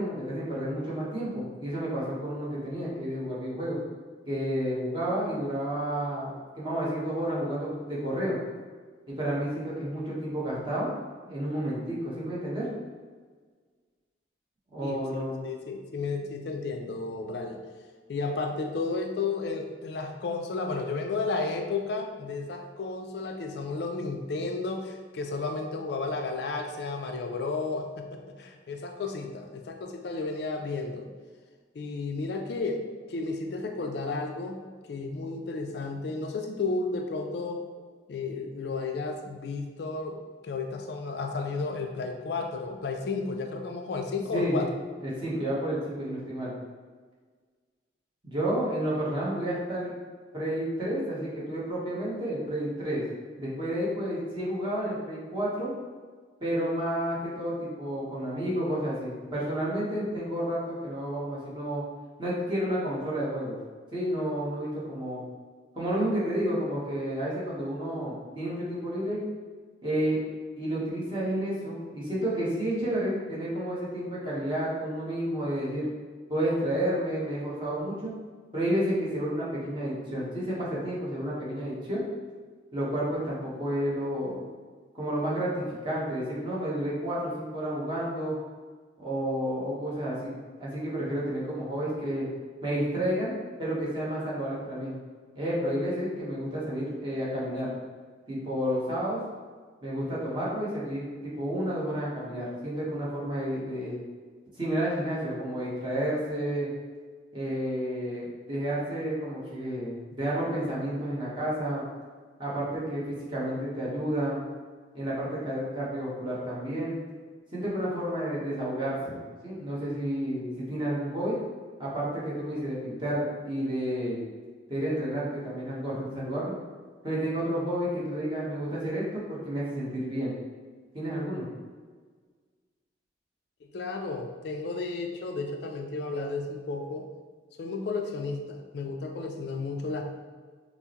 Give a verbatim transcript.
me hacen perder mucho más tiempo. Y eso me pasó con uno que tenía, que de jugar videojuegos, que jugaba y duraba, que vamos a decir, dos horas jugando de correo. Y para mí siento que es mucho tiempo gastado en un momentico, ¿sí puede entender? Sí, sí, O sí, sí, sí, me, sí te entiendo, Brian. Y aparte de todo esto, el- las consolas, bueno, yo vengo de la época de esas consolas que son los Nintendo, que solamente jugaba la Galaxia, Mario Bros, esas cositas, esas cositas yo venía viendo. Y mira que, que me hiciste recordar algo que es muy interesante. No sé si tú de pronto eh, lo hayas visto, que ahorita son, ha salido el Play cuatro, Play cinco, ya creo que vamos con el cinco o el sí, cuatro. el cinco ya por el cinco si no estoy mal. Yo, en lo personal, jugué hasta el Play tres, así que tuve propiamente el Play tres. Después de ahí, pues sí jugaba en el Play cuatro, pero más que todo tipo con amigos, cosas así. Personalmente tengo rato que no, vamos a decir, no, no adquiero una consola de juegos. Sí, no, no he visto como, como lo mismo que te digo, como que a veces cuando uno tiene mucho tiempo libre eh, y lo utiliza en eso, y siento que sí es chévere tener como ese tiempo de calidad con uno mismo, de decir, puedo extraerme, me he esforzado mucho, pero hay veces que se vuelve una pequeña adicción. Si ese pasatiempo se vuelve una pequeña adicción, lo cual pues tampoco es lo, como lo más gratificante, decir, no, me duré cuatro o cinco horas jugando o, o cosas así. Así que prefiero tener como hobbies que me distraigan, pero que sean más saludables para mí. Ejemplo, hay veces que me gusta salir eh, a caminar, tipo los sábados, me gusta tomarlo y salir tipo una o dos horas a caminar. Siento que es una forma de, de similar al gimnasio, como de distraerse, eh, dejarse como que dejar los pensamientos en la casa, aparte que físicamente te ayuda, en la parte ca- cardiovascular también. Siento que es una forma de desahogarse, ¿sí? No sé si, si tiene algún hobby, aparte que tú me dices de pintar y de, de ir a entrenar, que también es algo bastante saludable. Pero tengo otro hobby que tú digas, me gusta hacer esto porque me hace sentir bien. ¿Tienes alguno? Y claro, tengo de hecho, de hecho también te iba a hablar de eso un poco. Soy muy coleccionista, me gusta coleccionar mucho las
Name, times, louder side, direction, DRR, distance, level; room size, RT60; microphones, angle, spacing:
voice 1, 0.0-3.8 4.3-6.3 6.6-8.4 9.1-10.9 11.3-12.7 14.7-15.4 44.3-44.6 45.0-46.5 48.2-49.9 50.3-53.0 53.4-55.7 56.4-61.8 62.2-63.6 63.9-65.2 65.8-69.2 69.8-70.2 70.6-75.9 76.3-78.1 78.5-82.0 82.7-84.4 84.9-88.4 89.0-90.3 90.6-92.3 92.6-93.3 93.6-94.9 95.3-97.7 98.3-99.2 99.8-104.0 104.6-106.7 107.3-111.8 112.4-114.4 114.9-117.0 117.5-119.2 119.4-121.3 121.8-124.2 124.7-126.5 127.0-130.3 130.9-131.4, right 1 dB, 25° right, -7 dB, 1.1 m, -31 dB
voice 2, 15.4-17.6 18.1-31.1 31.8-32.8 33.1-37.6 38.1-40.2 40.4-44.7 133.7-137.1 137.6-140.0, left 3 dB, 60° left, 4 dB, 0.3 m, -33 dB
5.5 x 2.0 x 2.9 m, 1.5 s
head